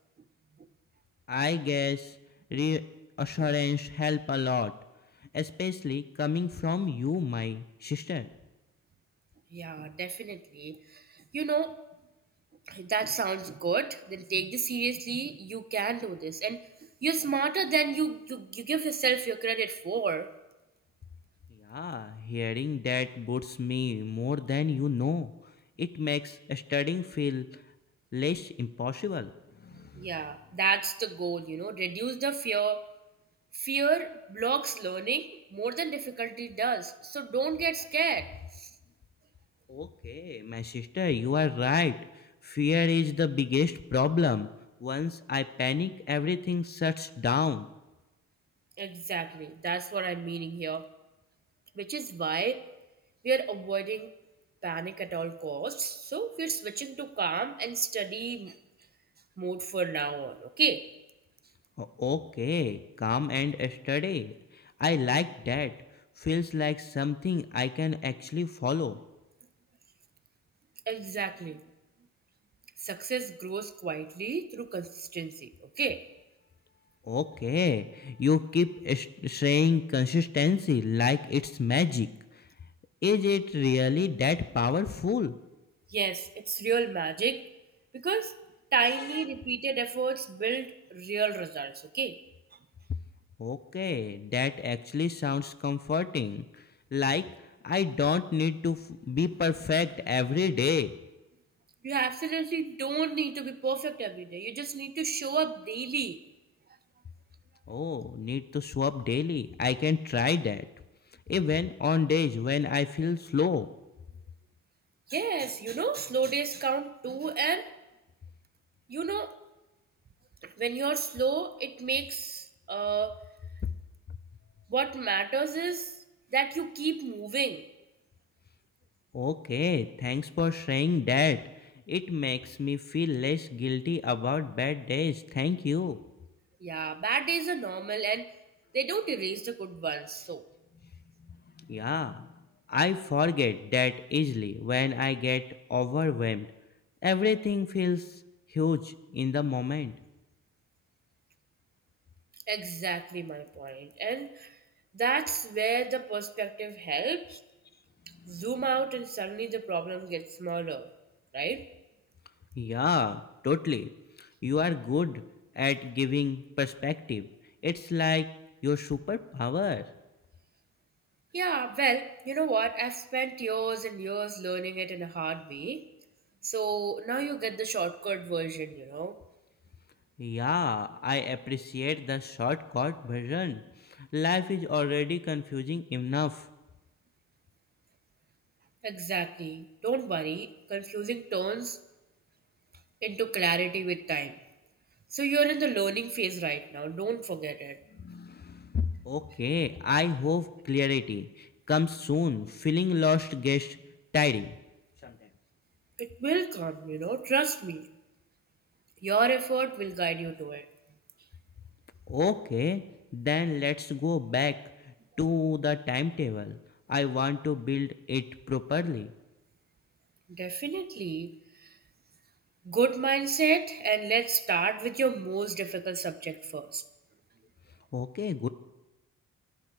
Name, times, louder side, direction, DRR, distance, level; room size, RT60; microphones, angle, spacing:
voice 1, 1.3-2.1 2.5-2.8 3.2-4.7 5.3-8.3 21.6-25.3 25.8-27.5 28.1-29.3 29.6-29.9 39.7-42.0 42.4-44.5 44.8-47.7 61.8-65.7 66.2-69.0 77.1-82.1 83.0-85.3 88.9-89.2 93.4-96.5 96.9-97.3 97.6-100.9 107.7-110.7 111.3-113.7 129.1-131.4 131.9-136.0 141.7-142.3 142.7-145.4 145.7-146.5 147.0-148.1 148.5-149.9 158.3-158.4 162.6-163.9 164.2-165.2 165.6-167.3 167.6-168.3 168.6-169.8 180.2-183.6 183.9-186.5 198.0-203.8 204.1-204.5 205.0-205.1 212.1-212.8 213.1-214.6 215.2-216.6 216.9-219.1 227.9-228.5, left 6 dB, 35° left, 15 dB, 0.8 m, -29 dB
voice 2, 9.5-11.0 11.3-11.7 12.7-16.6 17.0-20.3 29.9-32.8 33.5-38.3 38.6-38.7 48.8-50.8 51.8-52.6 53.2-54.1 54.6-58.5 59.4-60.8 70.9-71.6 72.8-76.0 85.9-87.4 87.9-88.3 88.7-92.2 101.8-106.2 115.1-117.7 118.9-119.3 120.4-123.1 124.7-126.0 126.3-127.6 136.6-138.3 138.7-140.4 152.5-154.5 154.9-157.4 158.3-160.9 161.3-161.6 171.3-175.8 176.4-179.2 188.8-191.8 193.0-194.3 195.1-197.8 206.0-207.9 209.0-210.7 220.3-221.3 221.6-221.7 222.6-226.8, right 5 dB, 30° right, 13 dB, 1.0 m, -31 dB
23.5 x 12.5 x 4.8 m, 1.0 s
cardioid pair, 90°, 30 cm